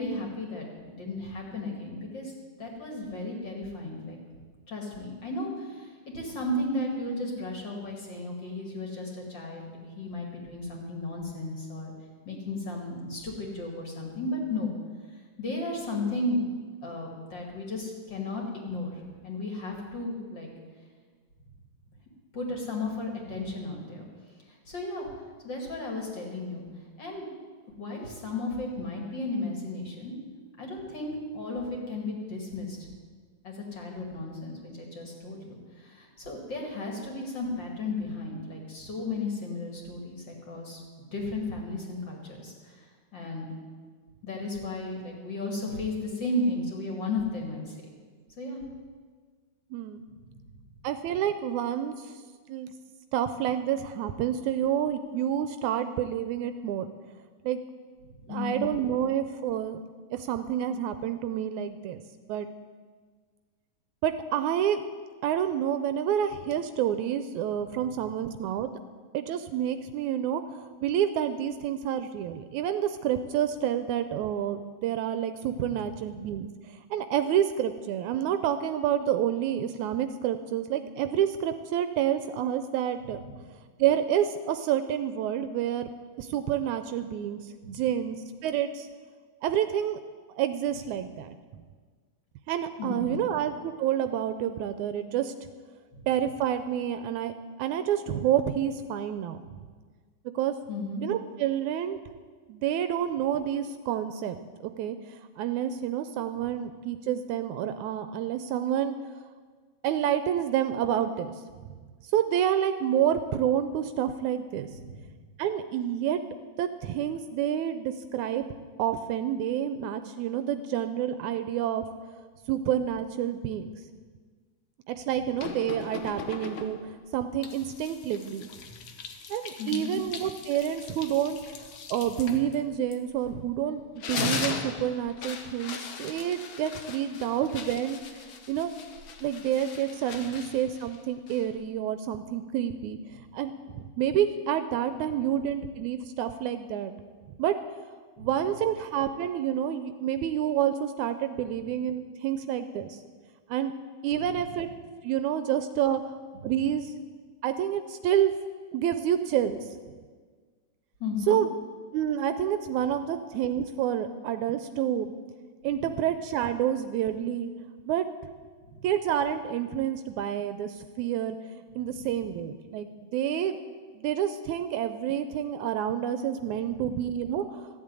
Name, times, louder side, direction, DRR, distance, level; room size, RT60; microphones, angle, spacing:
voice 1, 0.0-2.3 2.6-4.2 4.7-11.9 12.3-14.7 15.4-16.4 16.8-20.5 22.3-24.0 24.5-25.1 25.4-26.6 27.0-27.3 27.8-30.2 30.6-32.8 33.4-40.8 41.1-43.5 44.2-47.8 48.4-48.6 58.1-58.7 75.6-75.7 87.6-87.8 92.8-93.2 95.9-96.1 100.7-101.1 114.7-115.1 129.6-129.9 148.2-148.3 154.2-154.3 156.4-156.5 161.0-161.4 168.6-168.9 171.9-172.0, left 2 dB, 40° left, 0 dB, 2.6 m, -34 dB
voice 2, 49.7-50.0 50.8-52.1 52.5-52.7 53.1-56.9 57.4-57.6 58.3-59.8 60.1-62.0 62.3-62.5 64.0-64.8 65.2-68.7 69.1-76.5 76.9-83.2 83.8-85.9 86.2-88.2 88.4-88.9 89.4-90.0 90.4-91.4 92.5-95.3 96.1-97.3 97.6-99.4 100.4-100.5 101.0-102.0 102.5-104.4 104.6-109.0 109.8-111.3 112.0-114.7 115.4-116.2 116.6-118.5 118.8-121.8 122.5-123.7 124.9-128.5 129.3-138.0 138.5-138.7 139.2-143.0 143.3-146.9 147.4-147.5 148.2-153.0 153.5-153.7 154.0-154.7 155.0-156.2 156.4-156.9 157.4-158.3 158.7-159.7 161.3-161.5 161.9-165.1 165.6-167.5 167.9-168.1 168.8-171.4 171.8-173.6 174.0-177.7, right 10 dB, 80° right, 10 dB, 1.9 m, -28 dB
sound 1, 125.4-126.9 127.4-133.5 133.8-141.7, left 5 dB, 80° left, 1.1 m, -39 dB
14.0 x 7.5 x 9.6 m, 1.5 s
omnidirectional pair, 3.6 m